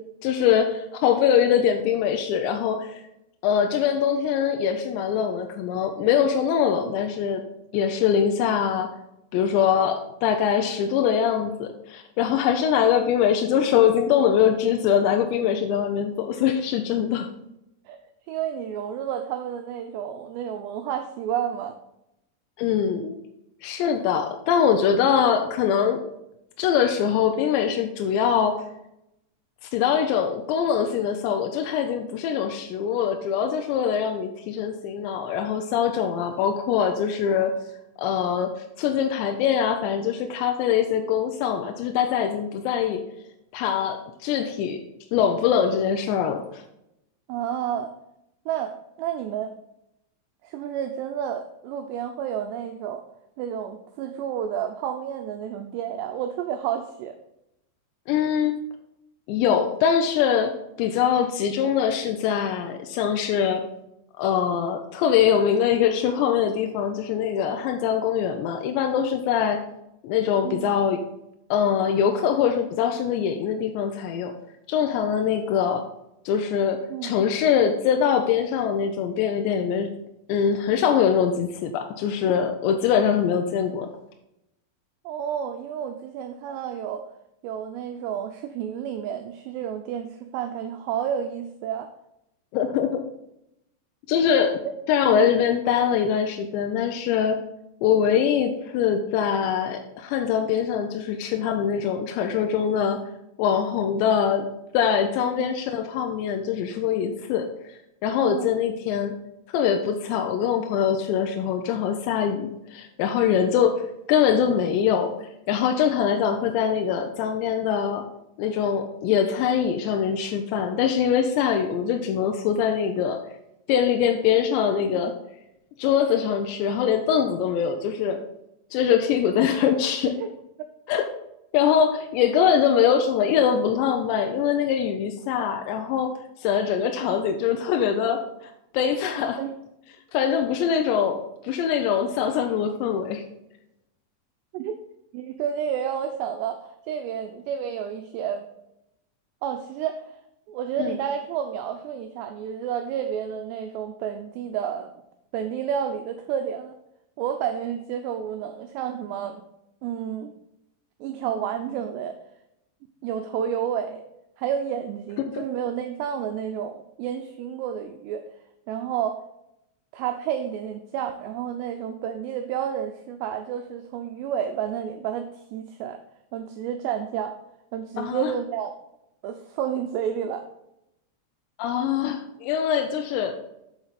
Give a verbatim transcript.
就是毫不犹豫的点冰美式。然后，呃，这边冬天也是蛮冷的，可能没有说那么冷，但是也是零下，比如说大概十度的样子。然后还是拿个冰美式，就手已经冻得没有知觉了，拿个冰美式在外面走，所以是真的。因为你融入了他们的那种那种文化习惯嘛。嗯，是的，但我觉得可能这个时候冰美式主要起到一种功能性的效果，就它已经不是一种食物了，主要就是为了让你提神醒脑，然后消肿啊，包括就是呃促进排便啊，反正就是咖啡的一些功效嘛，就是大家已经不在意它具体冷不冷这件事儿了。啊，那那你们是不是真的路边会有那种那种自助的泡面的那种店呀？我特别好奇。嗯，有，但是比较集中的是在像是呃特别有名的一个吃泡面的地方，就是那个汉江公园嘛，一般都是在那种比较呃游客或者说比较适合野营的地方才有。正常的那个就是城嗯。市街道边上的那种便利店里面，嗯，很少会有这种机器吧，就是我基本上是没有见过的。哦，因为我之前看到有有那种视频里面去这种店吃饭，感觉好有意思呀。就是虽然我在这边待了一段时间，但是我唯一一次在汉江边上就是吃他们那种传说中的网红的在江边吃的泡面，就只吃过一次。然后我记得那天特别不巧，我跟我朋友去的时候正好下雨，然后人就根本就没有。然后正常来讲会在那个江边的那种野餐椅上面吃饭，但是因为下雨，我们就只能缩在那个便利店边上的那个桌子上吃，然后连凳子都没有，就是撅着屁股在那儿吃，然后也根本就没有什么，一点都不浪漫，因为那个雨一下，然后显得整个场景就是特别的悲惨，反正就不是那种不是那种想象中的氛围。你说这个让我想到这边这边有一些哦，其实我觉得你大嗯概听我描述一下，你就知道这边的那种本地的本地料理的特点了。我反正是接受无能，像什么，嗯，一条完整的有头有尾，还有眼睛，就是没有内脏的那种烟熏过的鱼，然后它配一点点酱，然后那种本地的标准吃法就是从鱼尾巴那里把它提起来，然后直接蘸酱，然后直接就啊这样呃送进嘴里了。啊，因为就是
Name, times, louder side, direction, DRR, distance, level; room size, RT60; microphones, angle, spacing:
voice 1, 0.2-3.0 3.4-7.4 7.7-8.9 9.3-17.3 22.6-23.2 23.6-26.0 26.6-28.6 29.7-37.6 38.0-43.0 43.5-44.8 45.1-46.6 58.1-58.6 59.3-60.5 60.8-63.6 64.2-69.6 70.0-71.0 71.5-74.3 74.7-75.9 76.3-79.9 80.3-83.9 92.5-93.0 94.1-94.6 94.9-97.4 97.8-103.0 103.4-104.5 104.7-109.2 109.5-115.1 115.5-118.0 118.4-123.2 123.7-125.1 125.8-128.2 128.7-130.1 130.9-131.0 131.5-136.1 136.4-139.4 140.1-143.2 150.8-151.0 165.3-165.4 178.0-178.3 181.6-183.3, left 8 dB, 80° left, 5 dB, 2.7 m, -23 dB
voice 2, 18.3-21.8 47.3-47.9 48.5-49.5 50.4-53.0 53.4-57.2 70.4-70.7 76.9-77.2 85.1-87.1 87.4-91.9 94.6-94.7 95.1-95.3 105.4-105.5 108.2-108.5 130.2-130.3 139.4-139.5 144.5-144.8 145.1-148.5 149.4-150.2 150.5-154.9 155.3-156.7 157.2-159.4 159.8-160.3 161.0-162.2 163.0-164.0 164.4-168.2 168.7-169.2 169.9-176.0 176.3-177.4 177.7-178.7 179.2-180.4, right 9 dB, 85° right, 6 dB, 2.4 m, -30 dB
7.8 x 7.3 x 4.1 m, 0.84 s
omnidirectional pair, 5.5 m